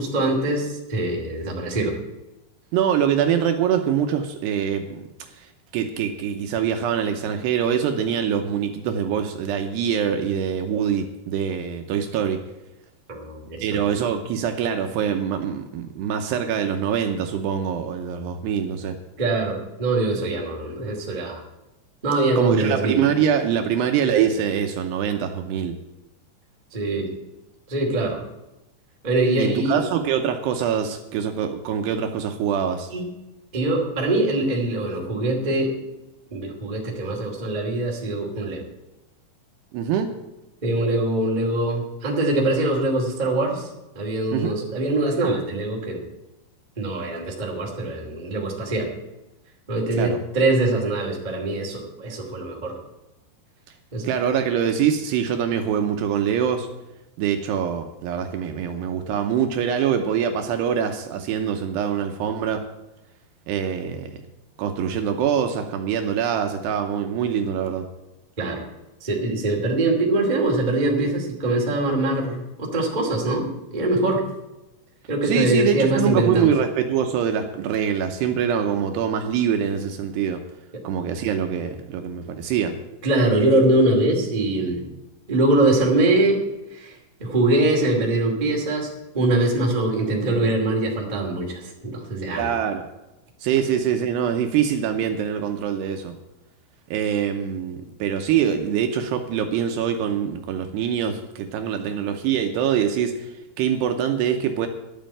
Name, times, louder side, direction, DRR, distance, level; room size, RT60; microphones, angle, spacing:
voice 1, 0.0-1.9 13.1-13.9 19.2-21.4 22.0-23.0 26.7-27.1 27.7-28.2 29.0-29.8 32.9-33.1 33.5-35.8 36.3-38.6 40.6-43.7 43.9-46.0 46.8-48.9 49.7-52.8 53.9-54.1 68.4-68.6 69.0-74.2 75.1-76.5 83.0-84.9 85.3-86.4 86.7-88.9 89.1-92.5, right 2 dB, 20° right, -1 dB, 1.3 m, -23 dB
voice 2, 2.7-5.0 5.4-5.5 5.7-12.4 13.6-19.0 22.4-25.8 29.4-32.9 39.7-40.1 44.3-44.5 49.9-50.2 54.0-56.7 57.2-62.7 63.5-64.2 64.6-67.9 75.3-80.4 80.8-82.7 92.3-92.9 93.4-96.2 96.9-104.7, right 8 dB, 75° right, 6 dB, 2.6 m, -24 dB
11.5 x 7.4 x 8.8 m, 0.98 s
omnidirectional pair, 5.3 m